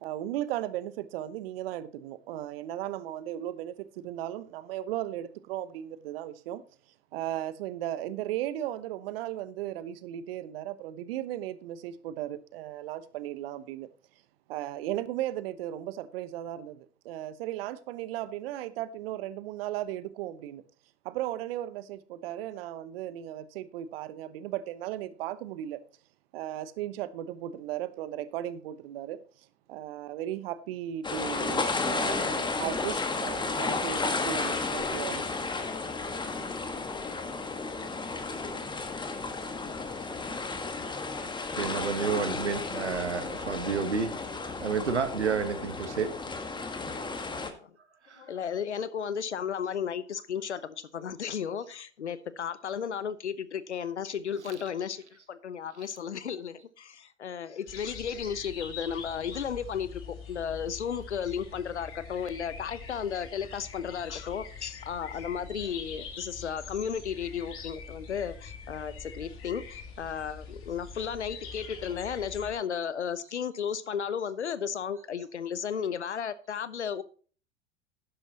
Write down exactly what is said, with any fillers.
உங்களுக்கான பெனிஃபிட்ஸை வந்து நீங்கள் தான் எடுத்துக்கணும். என்ன தான் நம்ம வந்து எவ்வளோ பெனிஃபிட்ஸ் இருந்தாலும் நம்ம எவ்வளோ அதில் எடுத்துக்கிறோம் அப்படிங்கிறது தான் விஷயம். ஸோ இந்த இந்த ரேடியோ வந்து ரொம்ப நாள் வந்து ரவி சொல்லிகிட்டே இருந்தார். அப்புறம் திடீர்னு நேற்று மெசேஜ் போட்டார் லான்ச் பண்ணிடலாம் அப்படின்னு. எனக்குமே அது நேற்று ரொம்ப சர்ப்ரைஸாக தான் இருந்தது. சரி லான்ச் பண்ணிடலாம் அப்படின்னா ஐ தாட் இன்னும் ரெண்டு மூணு நாள் அது எடுக்கும் அப்படின்னு. அப்புறம் உடனே ஒரு மெசேஜ் போட்டார், நான் வந்து நீங்கள் வெப்சைட் போய் பாருங்கள் அப்படின்னு. பட் என்னால் நேற்று பார்க்க முடியல. ஸ்க்ரீன்ஷாட் மட்டும் போட்டிருந்தாரு, அப்புறம் அந்த ரெக்கார்டிங் போட்டிருந்தாரு. Very happy to another new one has been uh, for B O B. Mithuna, do you have anything to say? இல்லை எனக்கும் வந்து ஷாம்லா மாதிரி நைட்டு ஸ்க்ரீன்ஷாட் அனுப்பிச்சப்போ தான் தெரியும். நேற்று காத்தாலேருந்து நானும் கேட்டுட்ருக்கேன், என்ன ஷெட்யூல் பண்ணிட்டோம் என்ன ஷெட்யூல் பண்ணிட்டோம் யாருமே சொல்லவே இல்லை. It's very great initiative. இது நம்ம இதுலேருந்தே பண்ணிகிட்டு இருக்கோம். இந்த ஜூமுக்கு லிங்க் பண்ணுறதா இருக்கட்டும், இல்லை டேரெக்டாக அந்த டெலிகாஸ்ட் பண்ணுறதா இருக்கட்டும், அந்த மாதிரி திஸ் இஸ் கம்யூனிட்டி ரேடியோ அப்படிங்கிறது வந்து இட்ஸ் அ கிரேட் திங். நான் ஃபுல்லாக நைட்டு கேட்டுட்டு இருந்தேன். நிஜமாவே அந்த ஸ்க்ரீன் க்ளோஸ் பண்ணாலும் வந்து the song you can listen. நீங்கள் வேறு டேப்ல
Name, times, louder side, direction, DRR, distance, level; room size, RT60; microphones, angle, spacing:
voice 1, 0.0-6.6 7.1-13.9 14.5-20.6 21.0-25.8 26.3-29.2 29.7-35.2, right 12 dB, 60° right, 15 dB, 1.1 m, -36 dB
sound 1, 31.0-47.5, left 3 dB, 15° left, 1.6 m, -33 dB
voice 2, 41.6-44.1 44.4-46.4 48.1-48.2, right 6 dB, 85° right, 10 dB, 1.5 m, -30 dB
voice 3, 48.1-77.0, left 7 dB, 85° left, 16 dB, 0.9 m, -34 dB
sound 2, 57.7-72.5, left 6 dB, 40° left, 3.1 m, -44 dB
12.0 x 10.0 x 2.9 m, 0.40 s
figure-of-eight pair, 85°, 33 cm